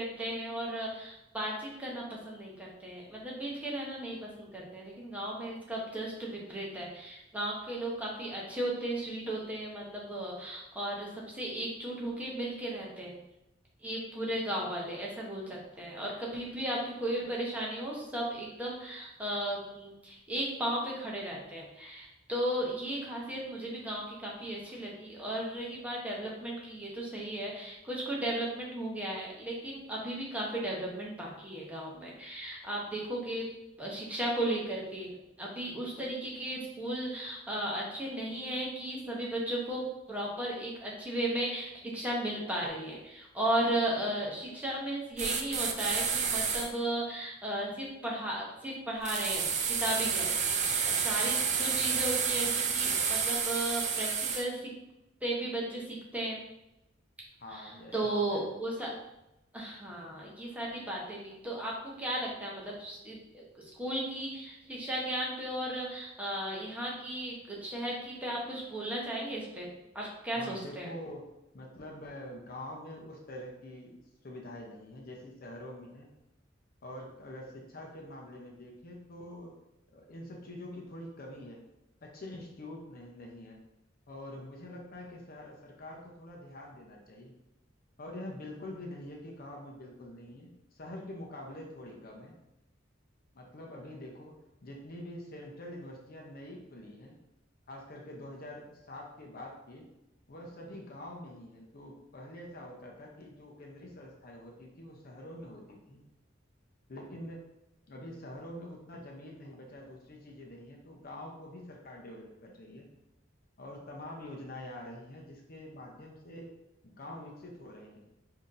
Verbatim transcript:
करते हैं और बातचीत करना पसंद नहीं करते हैं, मतलब मिल के रहना नहीं पसंद करते हैं। लेकिन गांव में इसका जस्ट विपरीत है। गांव के लोग काफ़ी अच्छे होते हैं, स्वीट होते हैं, मतलब और सबसे एकजुट होके मिल के रहते हैं। ये पूरे गांव वाले ऐसा बोल सकते हैं। और कभी भी आपकी कोई भी परेशानी हो, सब एकदम एक पाँव पे खड़े रहते हैं। तो ये खासियत मुझे भी गांव की काफ़ी अच्छी लगी। और रही बात डेवलपमेंट की, ये तो सही है, कुछ कुछ डेवलपमेंट हो गया है, लेकिन अभी भी काफ़ी डेवलपमेंट बाकी है गांव में। आप देखोगे शिक्षा को लेकर के अभी उस तरीके के स्कूल अच्छे नहीं हैं कि सभी बच्चों को प्रॉपर एक अच्छी वे में शिक्षा मिल पा रही है। और शिक्षा में यही नहीं होता है कि मतलब सिर्फ पढ़ा सिर्फ पढ़ा रहे हैं किताबी में, सारी जो चीज़ें होती हैं कि मतलब प्रैक्टिकल सीखते भी बच्चे सीखते हैं। हाँ, तो वो सब, हाँ ये सारी बातें भी। तो आपको क्या लगता है, मतलब स्कूल की शिक्षा ज्ञान पे और यहाँ की शहर की पे आप कुछ बोलना चाहेंगे इस पे? आप क्या हाँ सोचते हैं? देखो, मतलब गांव में उस तरह की सुविधाएं नहीं है जैसी शहरों में है। और अगर शिक्षा के मामले में देखें तो अ, इन सब चीज़ों की थोड़ी कमी है। अच्छे इंस्टीट्यूट नहीं नहीं है। और मुझे लगता है कि स- सरकार को थोड़ा ध्यान देना चाहिए। और यह बिल्कुल भी नहीं है कि गांव में बिल्कुल नहीं है, शहर के मुकाबले थोड़ी कम है। मतलब अभी देखो, जितनी भी सेंट्रल यूनिवर्सिटियां नई खुली हैं, खास करके दो हज़ार सात के बाद की, वह सभी गांव में ही है। तो पहले ऐसा होता था कि जो केंद्रीय संस्थाएं होती थी वो शहरों में होती थी। लेकिन अभी शहरों में उतना जमीन नहीं बचा, दूसरी चीजें नहीं है, तो गांव को भी सरकार डेवलप कर रही है। और तमाम योजनाएं आ रही हैं जिसके माध्यम से गांव विकसित हो रहे हैं।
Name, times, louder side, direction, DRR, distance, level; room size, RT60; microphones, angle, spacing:
voice 1, 0.0-13.2 13.8-33.5 33.8-35.1 35.4-39.8 40.1-50.3 50.9-54.7 55.2-56.4 57.5-58.9 59.5-63.4 63.8-69.7 69.9-70.9, right 1 dB, 10° right, -4 dB, 0.8 m, -35 dB
sound 1, 45.2-46.7 49.0-54.4, right 6 dB, 40° right, 0.4 m, -30 dB
voice 2, 57.4-57.9 58.2-58.4 70.4-71.3 71.5-76.1 76.8-79.5 79.9-81.6 82.0-83.6 84.1-87.3 88.0-92.4 93.3-94.4 94.6-97.2 97.7-99.9 100.3-106.0 106.9-107.4 107.9-112.9 113.6-116.5 116.8-118.0, left 1 dB, 50° left, 0 dB, 0.7 m, -45 dB
5.6 x 2.7 x 2.5 m, 0.89 s
head